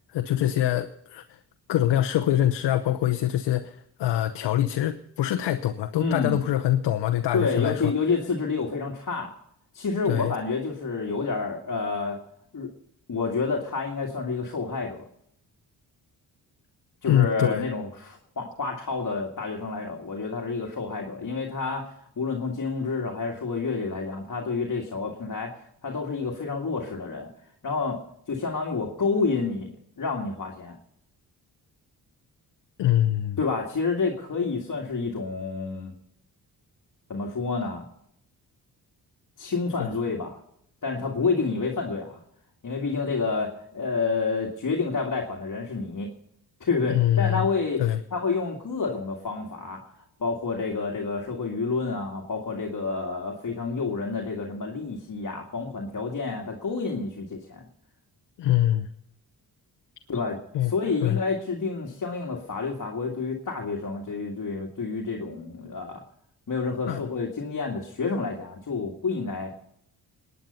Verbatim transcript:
呃，就这些各种各样社会认知啊，包括一些这些呃条例，其实不是太懂啊，都大家都不嗯。是很懂嘛，对大学对，尤其生来说，尤其自制力又非常差。其实我对。感觉就是有点儿呃，我觉得他应该算是一个受害者，就嗯，对。是那种花花超的大学生来讲，我觉得他是一个受害者，因为他无论从金融知识还是社会阅历来讲，他对于这小额平台，他都是一个非常弱势的人，然后就相当于我勾引你，让你花钱。对嗯。吧？其实这可以算是一种怎么说呢？轻犯罪吧，但是他不会定义为犯罪啊，因为毕竟这个呃决定贷不贷款的人是你，对不对？但是他嗯，会对。他会用各种的方法，包括这个这个社会舆论啊，包括这个非常诱人的这个什么利息呀、还款条件啊，他勾引你去借钱。嗯。对吧？对所以应对。该制定相应的法律法规，对于大学生，这对对于这种呃没有任何社会经验的学生来讲，就不应该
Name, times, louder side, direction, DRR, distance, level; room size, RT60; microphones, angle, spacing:
voice 1, 0.1-1.2 1.7-7.9 10.0-10.3 17.1-17.6 32.8-33.4 39.8-39.9 46.9-47.4 47.8-48.0 58.4-58.9 60.5-60.7 61.0-61.2 66.8-67.0, left 12 dB, 80° left, 8 dB, 0.9 m, -24 dB
voice 2, 6.0-6.4 7.3-9.3 9.7-12.2 12.5-12.7 13.1-15.0 17.0-27.3 27.6-28.0 28.3-30.8 33.4-35.9 37.1-37.9 39.4-40.4 40.8-42.2 42.6-46.1 46.6-47.8 48.1-57.7 60.1-66.0 66.5-69.5, left 4 dB, 50° left, 0 dB, 2.2 m, -29 dB
20.0 x 9.4 x 5.5 m, 0.74 s
cardioid pair, 60°, 41 cm